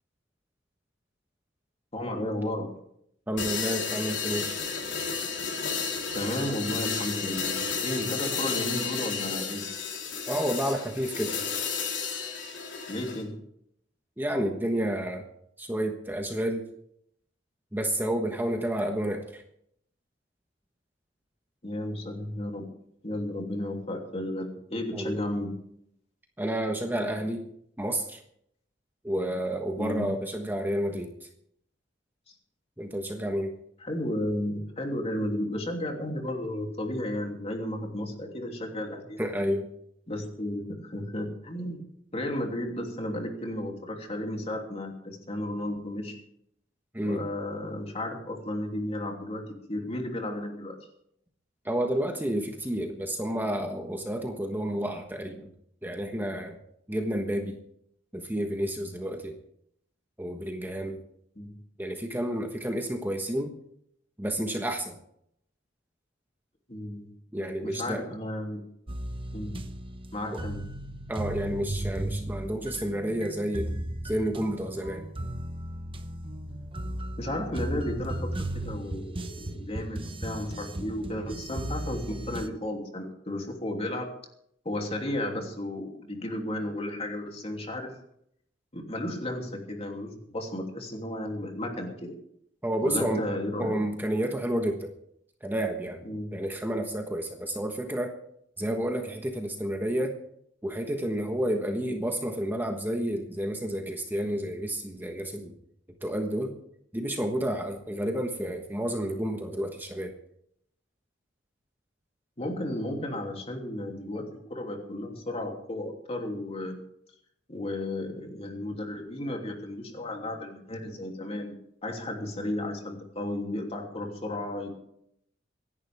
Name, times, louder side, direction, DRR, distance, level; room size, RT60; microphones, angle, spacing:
voice 1, 1.9-2.7 6.1-9.7 12.9-13.3 21.6-22.7 23.0-25.5 29.8-30.1 32.3-32.4 33.8-39.3 40.1-41.8 42.1-46.2 47.0-50.8 61.3-61.5 66.7-67.1 67.6-68.6 69.3-69.6 70.1-70.6 77.2-84.1 84.6-87.9 88.7-92.1 92.8-93.8 96.0-96.3 112.4-116.8 117.5-121.5 121.8-124.7, left 1 dB, 35° left, 2 dB, 3.0 m, -33 dB
voice 2, 3.3-4.6 10.3-11.4 14.2-15.2 15.6-16.6 17.7-19.4 24.9-25.2 26.4-27.4 27.8-28.2 29.0-31.3 32.8-33.5 39.2-39.7 46.9-47.2 51.6-55.5 55.8-56.6 56.9-57.6 58.1-59.4 60.2-61.0 61.8-63.5 64.2-65.0 67.3-68.0 70.3-70.4 71.1-75.1 92.6-93.2 93.6-94.9 95.4-96.0 96.3-98.1 98.6-100.2 100.6-105.5 106.0-106.6 106.9-110.2, right 1 dB, 10° right, 3 dB, 1.3 m, -30 dB
Sounds For Earthquakes - Shaking Hi-Hats, 3.4-13.2, left 5 dB, 70° left, 3.9 m, -32 dB
sound 1, 68.9-82.5, right 1 dB, 30° right, 1.1 m, -36 dB
26.0 x 11.0 x 3.6 m, 0.71 s
head